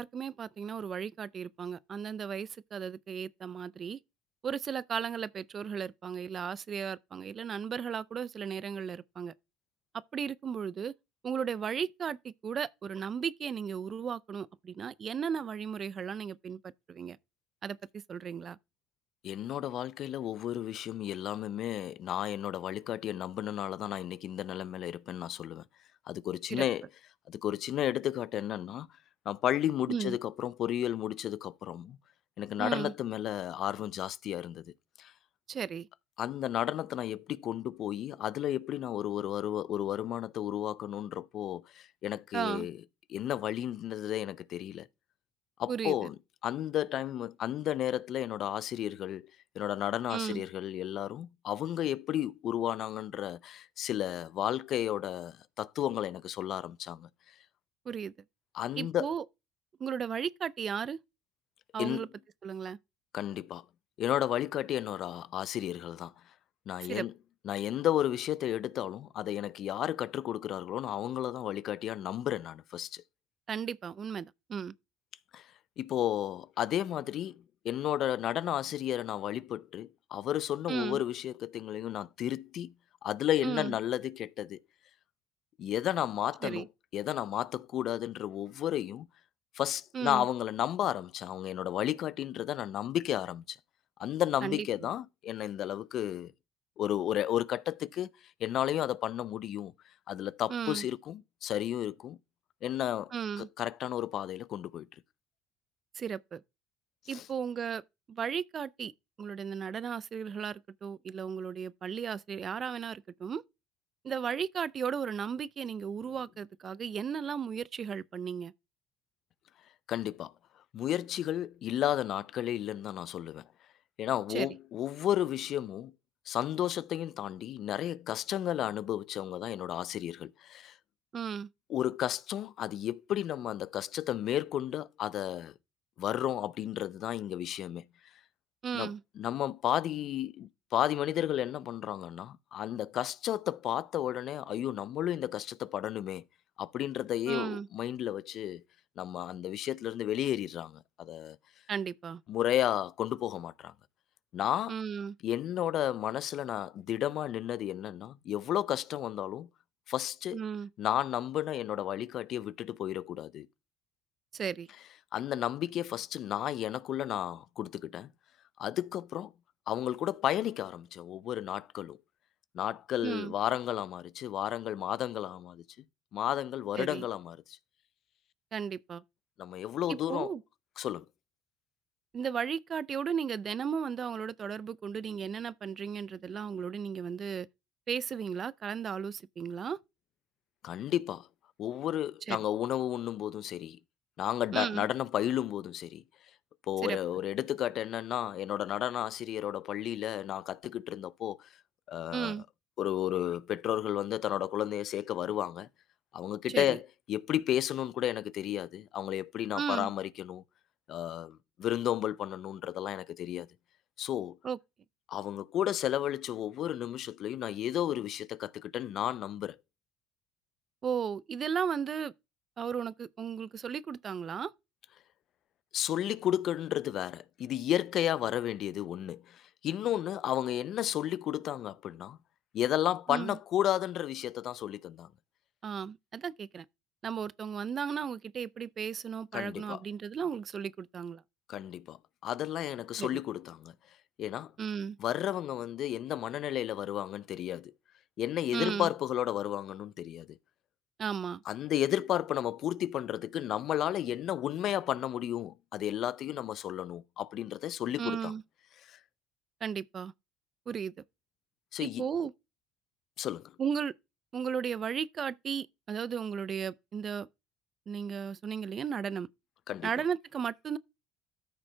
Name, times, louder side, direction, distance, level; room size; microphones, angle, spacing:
voice 1, 0.0-4.0 4.4-9.3 10.1-10.9 11.2-16.6 16.9-17.2 17.6-17.8 18.1-18.6 26.5-26.7 29.9-30.2 32.6-32.9 35.5-35.9 42.3-42.7 45.7-46.0 50.1-50.4 57.9-58.1 58.8-59.2 59.8-61.0 61.7-62.1 62.4-62.8 66.9-67.1 73.5-74.7 80.7-81.0 83.4-83.7 86.4-86.7 89.9-90.3 94.4-94.7 100.5-100.8 103.1-103.5 105.9-106.4 107.1-107.8 108.1-108.9 109.2-113.4 114.0-118.5 124.3-124.5 131.1-131.5 138.6-139.0 147.3-147.7 151.7-152.2 154.7-155.1 160.3-160.7 164.3-164.7 173.0-173.3 176.7-177.0 178.5-179.0 179.9-180.4 182.1-187.5 187.9-189.8 192.3-192.4 194.5-194.9 196.8-197.0 202.1-202.4 206.5-206.8 209.5-209.9 214.4-214.6 220.8-222.1 222.6-224.5 233.1-233.4 235.6-236.6 237.0-241.2 243.0-243.2 244.6-245.0 248.5-248.9 251.0-251.4 258.0-258.4 259.6-260.1 260.7-260.9 261.8-262.3 263.6-263.9 264.3-267.3 267.9-269.3 269.8-270.8, right 7 dB, 45° right, 0.5 m, -35 dB
voice 2, 19.2-25.6 26.1-26.8 27.3-28.9 29.3-32.0 32.4-34.7 35.0-35.1 36.2-42.8 43.1-44.9 45.6-46.1 46.4-49.3 49.6-57.1 58.5-59.1 61.8-62.1 63.1-63.6 64.0-66.1 66.7-67.1 67.4-73.0 75.3-75.5 75.8-77.4 77.6-82.7 83.0-84.6 85.6-86.7 86.9-89.1 89.5-93.6 94.0-96.3 96.8-98.1 98.4-99.7 100.1-102.2 102.6-104.9 107.1-107.3 119.9-120.3 120.7-123.5 124.0-125.9 126.3-130.8 131.7-135.5 136.0-137.8 138.7-146.2 146.6-148.6 149.0-151.4 152.3-153.7 154.3-154.7 155.2-159.5 159.9-160.4 160.8-163.5 165.1-168.1 168.6-169.3 169.7-172.0 172.5-175.6 176.1-177.6 179.4-180.3 180.8-181.1 190.6-191.3 191.6-193.8 194.2-196.0 196.7-201.4 201.9-202.3 202.8-205.7 206.1-210.4 210.9-213.5 214.0-214.4 215.1-219.6 225.7-232.2 232.5-235.1 239.3-239.8 241.5-243.7 244.2-244.5 245.0-247.7 248.2-250.4 251.5-258.3 258.8-259.0 261.7-262.0 263.2-263.5 269.7-269.9, left 11 dB, 60° left, 0.4 m, -33 dB
13.5 x 6.2 x 2.2 m
hypercardioid pair, 70°, 0 cm